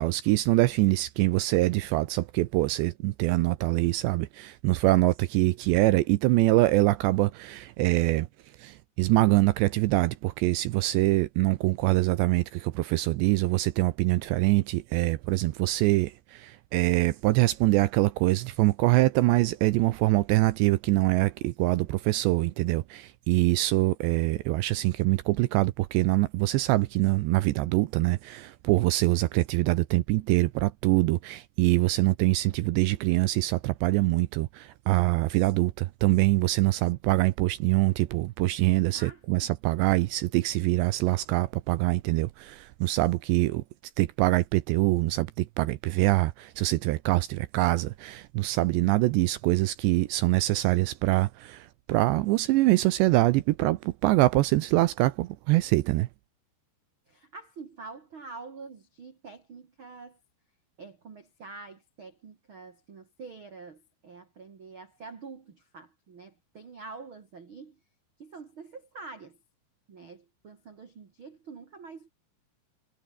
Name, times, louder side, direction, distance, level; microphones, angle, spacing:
voice 1, 0.0-8.3 8.6-43.6 44.0-56.1, right 18 dB, 80° right, 2.7 m, -24 dB
voice 2, 38.9-39.5 57.1-60.2 60.8-67.8 68.2-69.4 69.9-72.1, right 4 dB, 50° right, 1.5 m, -46 dB
omnidirectional pair, 5.6 m